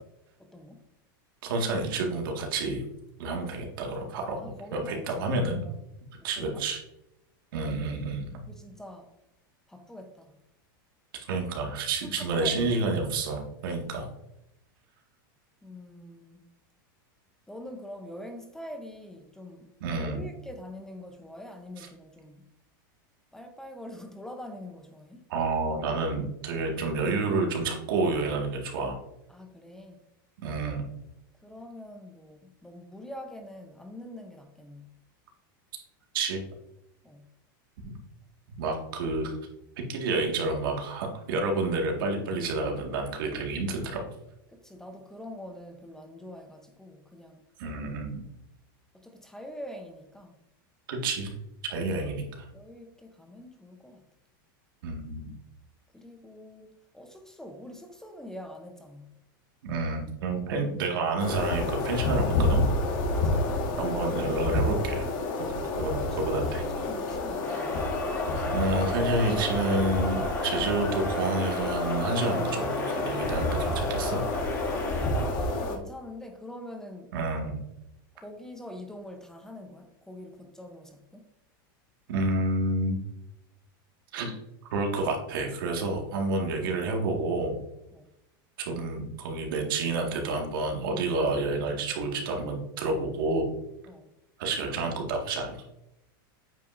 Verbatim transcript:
어떤 거? 천천히 지금도 같이 하면 되겠다. 그럼 아, 바로 옆에 있다고 거기서? 하면은. 그치, 그치. 음, 음, 음. 그거 진짜 바쁘겠다. 그러니까 시- 중간에 쉬는 출퇴근. 시간이 없어. 그러니까 음, 너는 그럼 여행 스타일이 좀 여유 음. 있게 다니는 거 좋아해? 아니면 그냥 좀 빨빨거리고 돌아다니는 거 좋아해? 어, 나는 되게 좀 여유를 좀 잡고 여행하는 게 좋아. 아, 그래. 음. 그러면 뭐 너무 무리하게는 안 늦는 게 낫겠네. 그치. 어. 막 그 패키지 여행처럼 막 하- 여러 군데를 빨리빨리 지나가면 난 그게 되게 힘들더라고. 그치. 나도 그런 거는 별로 안 좋아해가지고 그냥 음. 어차피 자유여행이니까 그치. 자유여행이니까. 여유 있게 가면 좋을 것 같아. 음. 그리고 어 숙소. 우리 숙소는 예약 안 했잖아. 음. 그럼 펜, 내가 아는 사람이니까 펜션을 갔거든. 한번 연락을 해볼게. 그럼 그분한테. 음, 회전이 지금 제주도 공항에서 한 시간 정도 걸리면 괜찮겠어? 어, 괜찮은데 그러면은 음. 거기서 이동을 다 하는 거야? 거기를 거점으로 잡고? 음, 그럴 것 같아. 그래서 한번 얘기를 해보고, 어. 좀 거기 내 지인한테도 한번 어디가 여행할지 좋을지도 한번 들어보고, 어. 다시 결정하는 것도 나쁘지 않아.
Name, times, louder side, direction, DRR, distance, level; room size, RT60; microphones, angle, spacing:
voice 1, 0.4-0.8 4.2-5.8 6.2-6.6 8.5-9.1 9.7-10.3 12.0-12.7 15.6-16.5 17.5-22.4 23.3-25.2 29.3-30.0 31.4-35.0 37.0-37.3 44.5-47.4 47.8-48.0 48.9-50.4 52.5-54.1 55.9-59.2 63.1-64.0 65.7-67.9 75.0-77.2 78.1-81.3 87.9-88.1 93.9-94.1, left 1 dB, 5° left, 5 dB, 0.8 m, -44 dB
voice 2, 1.4-2.9 3.2-4.4 4.7-5.6 6.2-6.8 7.5-8.4 11.3-14.1 19.8-20.2 21.8-21.9 25.3-29.0 30.4-30.9 36.1-36.4 37.9-38.0 38.6-39.3 39.9-44.1 47.6-48.2 50.9-51.3 51.6-52.5 54.8-55.3 59.7-62.6 63.8-65.0 65.4-66.6 68.5-74.6 77.1-77.6 82.1-83.0 84.1-84.4 84.7-87.6 88.6-93.5 94.4-95.6, right 3 dB, 75° right, 1 dB, 1.9 m, -29 dB
sound 1, 61.2-75.8, left 2 dB, 60° left, 1.7 m, -29 dB
Crowd, 67.4-75.5, left 1 dB, 20° left, 2.1 m, -34 dB
8.8 x 5.4 x 2.6 m, 0.86 s
supercardioid pair, 135°, 12 cm